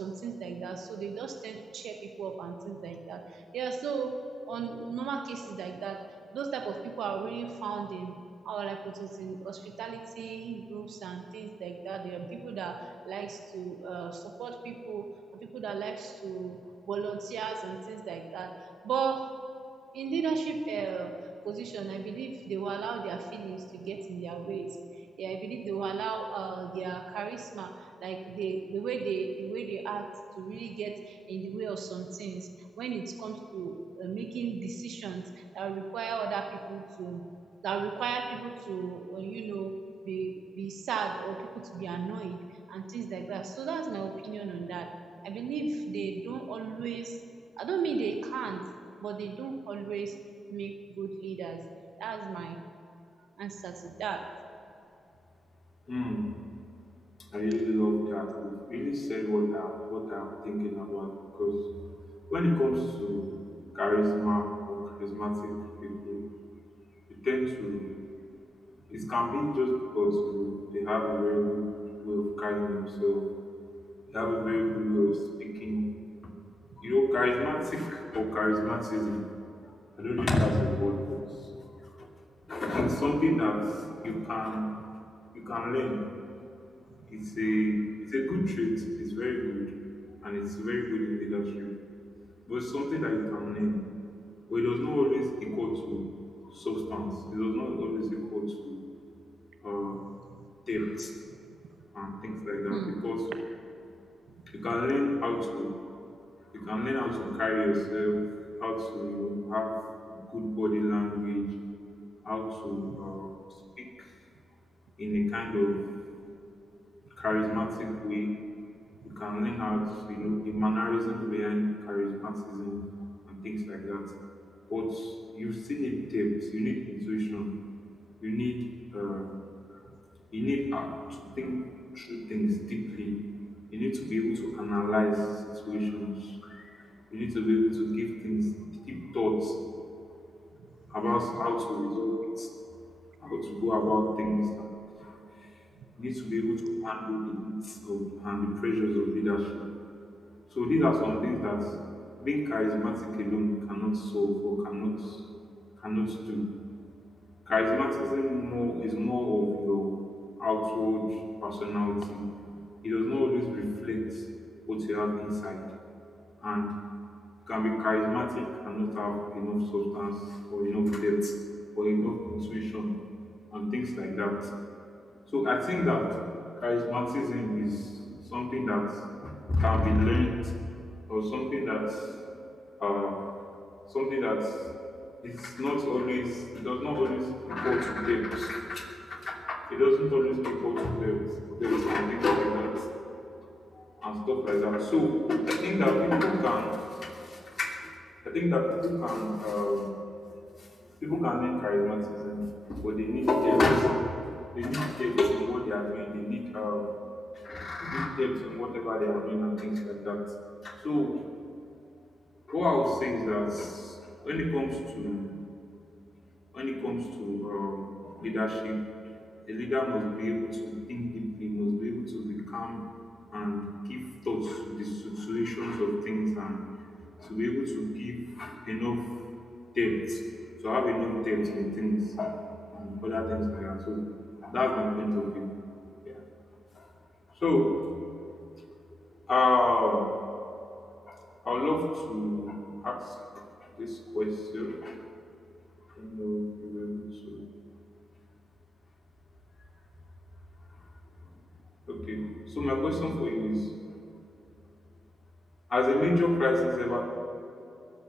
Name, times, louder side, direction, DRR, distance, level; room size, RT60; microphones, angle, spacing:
voice 1, 0.0-6.0 6.3-8.2 8.4-16.6 16.9-19.3 19.9-21.2 21.4-37.2 37.6-39.7 40.0-42.4 42.7-45.0 45.2-47.2 47.6-48.6 49.0-50.2 50.5-51.7 52.0-52.6 53.4-54.3 68.9-69.1 86.9-87.4 100.3-100.5 101.3-101.4 102.7-102.9 104.4-104.5 112.9-113.0 131.3-131.4 146.1-146.2, right 6 dB, 80° right, 7 dB, 0.9 m, -36 dB
voice 2, 55.9-56.2 57.3-61.6 62.3-63.3 63.7-65.5 65.8-66.2 67.2-67.9 68.9-71.6 72.0-73.2 74.1-75.8 76.8-79.2 80.0-81.2 82.0-82.1 82.5-84.9 85.3-86.0 87.1-89.7 90.2-91.7 92.5-93.8 94.5-96.0 96.4-98.8 99.6-100.0 100.7-101.1 101.9-103.2 104.5-105.7 106.5-108.3 108.6-109.7 110.1-111.5 112.2-113.3 113.8-113.9 115.0-115.8 117.2-118.3 119.0-122.8 123.3-124.0 124.7-127.5 128.2-128.6 128.9-129.3 129.7-129.8 130.3-131.6 131.9-133.2 133.7-136.7 137.1-139.6 140.9-142.5 143.2-144.5 145.0-145.2 146.0-149.6 150.5-151.7 152.2-155.2 155.8-156.5 157.5-159.9 160.4-164.2 164.7-165.6 166.4-166.7 167.5-171.3 171.8-172.9 173.5-174.5 175.3-176.1 176.6-178.9 179.2-180.5 181.1-182.1 182.8-183.2 183.9-184.6 185.2-192.9 193.7-197.9 198.2-199.9 200.6-200.7 201.0-204.1 204.5-206.9 207.4-210.2 210.6-211.1 212.5-214.0 214.2-215.3 216.5-218.8 219.5-222.8 223.3-226.6 227.2-229.3 229.7-230.2 230.6-232.4 232.7-234.0 234.4-235.4 236.0-236.2 236.7-236.9 237.4-237.7 239.3-240.0 241.1-243.4 243.8-245.0 245.9-247.4 251.9-253.7 255.7-257.1, left 1 dB, 50° left, 1 dB, 3.0 m, -30 dB
21.5 x 8.1 x 6.9 m, 2.7 s
supercardioid pair, 45°, 0 cm